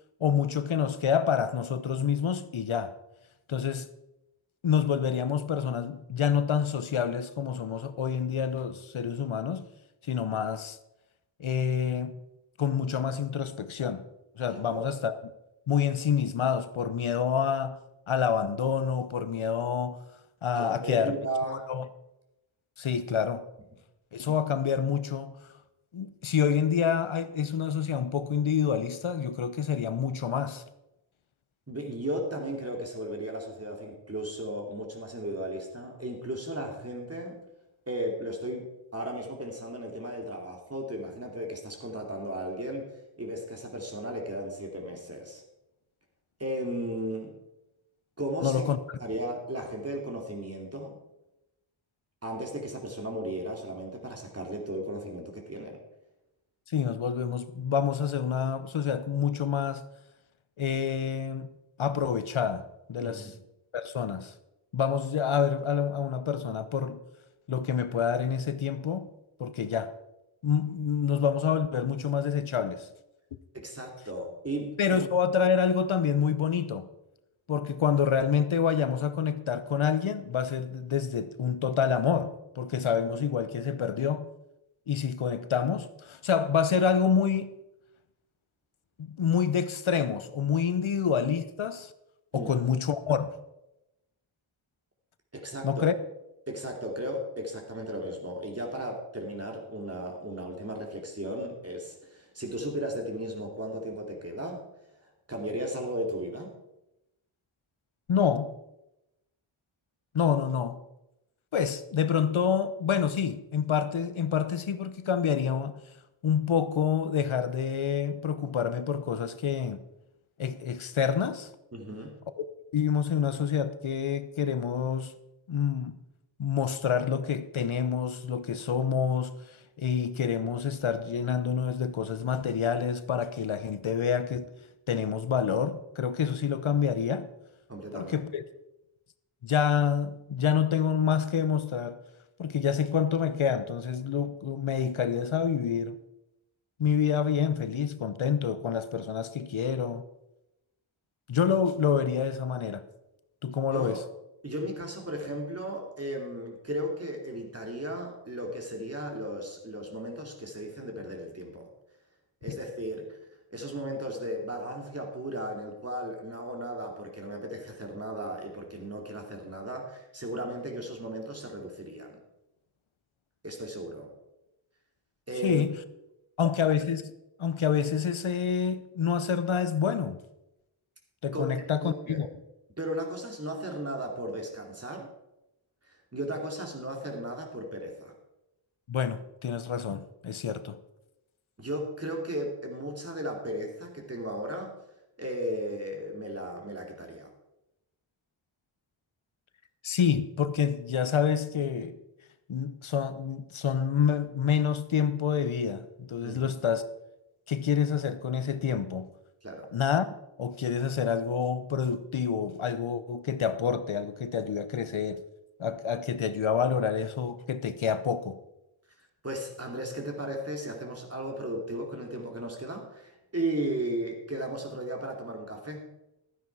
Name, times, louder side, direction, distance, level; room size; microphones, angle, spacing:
voice 1, 0.2-2.9 3.5-3.9 4.6-9.6 10.0-10.8 11.4-12.2 12.6-14.0 14.4-15.2 15.7-17.8 18.1-20.0 20.4-21.1 21.5-21.8 22.8-23.5 24.1-25.3 25.9-30.6 48.4-48.8 56.7-59.8 60.6-61.5 61.8-63.3 63.7-64.3 64.7-67.0 67.5-69.1 69.4-69.9 70.4-72.9 74.8-76.9 77.5-84.3 84.9-87.5 89.0-91.9 92.3-93.4 95.6-95.9 108.1-108.6 110.1-110.8 111.5-115.8 116.2-119.8 120.4-121.5 122.4-122.5 122.7-125.1 125.5-126.0 126.4-129.3 129.8-134.5 134.9-137.3 137.9-138.4 139.4-142.0 142.4-146.0 146.8-150.0 151.3-152.8 153.4-154.0 175.4-175.7 176.4-177.1 177.4-180.2 181.2-182.3 188.9-190.8 199.8-202.0 202.5-206.9 207.5-209.1 209.7-210.0 210.4-215.2 215.6-218.4, left 7 dB, 80° left, 0.8 m, -27 dB
voice 2, 14.5-14.9 20.5-21.6 31.7-37.4 37.9-42.9 43.2-45.4 46.4-47.3 48.2-48.7 49.0-51.0 52.2-55.8 63.0-63.4 73.5-75.0 92.3-92.5 95.3-95.9 96.5-104.6 105.3-106.5 121.7-122.2 137.7-138.2 153.7-154.0 154.4-161.7 162.4-163.2 163.5-172.1 173.4-174.1 175.3-175.6 181.3-182.2 182.8-185.1 186.1-188.1 191.6-194.7 195.2-197.3 206.2-206.5 209.4-209.7 219.2-225.9, equal, 30° right, 2.7 m, -35 dB
12.5 x 9.4 x 4.6 m
wide cardioid pair, 70°, 48 cm